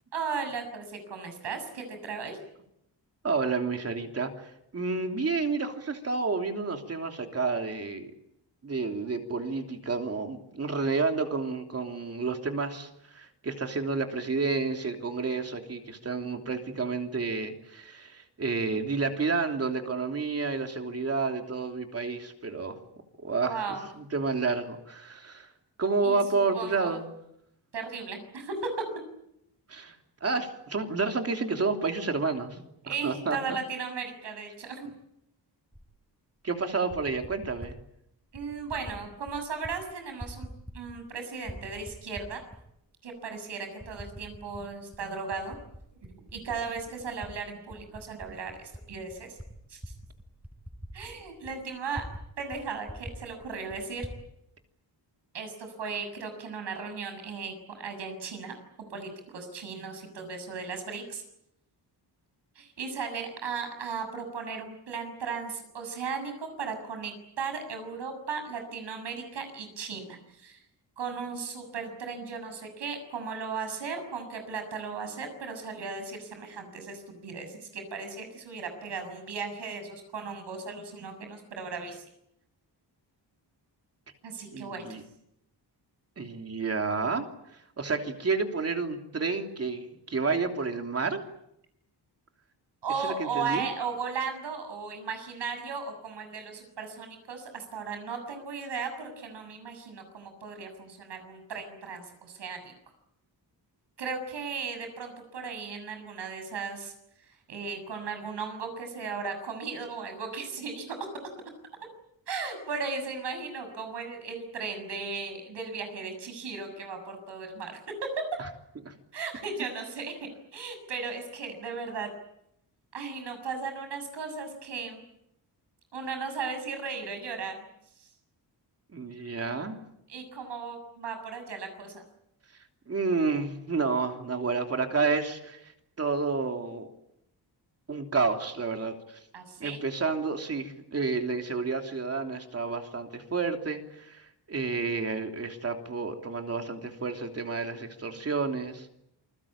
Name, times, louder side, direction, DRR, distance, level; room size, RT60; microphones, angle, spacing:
voice 1, 0.1-2.4 23.4-23.8 26.0-26.2 26.5-26.9 27.7-28.8 32.8-34.9 38.3-40.5 40.7-42.4 43.0-45.6 46.3-49.4 49.7-49.9 50.9-52.1 52.4-54.1 55.3-61.2 62.6-70.6 71.0-82.1 84.2-84.9 92.8-102.7 104.0-106.9 107.3-111.0 112.3-118.2 119.1-122.1 122.9-125.0 125.9-127.7 128.0-128.1 130.1-132.0 139.3-139.8, right 5 dB, 75° right, 7 dB, 7.0 m, -36 dB
voice 2, 3.2-8.1 8.6-22.8 23.2-25.5 25.8-27.1 29.7-32.6 32.9-33.4 36.4-37.8 84.5-85.0 86.2-91.2 93.0-93.7 118.4-118.5 118.8-118.9 128.9-129.8 132.9-136.9 137.9-139.2 139.6-148.9, right 4 dB, 35° right, 4 dB, 3.2 m, -30 dB
Typing, 35.7-35.9 36.7-37.8 38.3-39.0 39.2-39.7 40.0-41.1 41.4-42.6 43.1-43.2 43.8-44.6 44.9-47.3 47.6-52.2 52.5-52.6 52.8-54.2, equal, 5° right, 4.7 m, -43 dB
28.0 x 22.0 x 8.8 m, 0.80 s
wide cardioid pair, 165°, 41 cm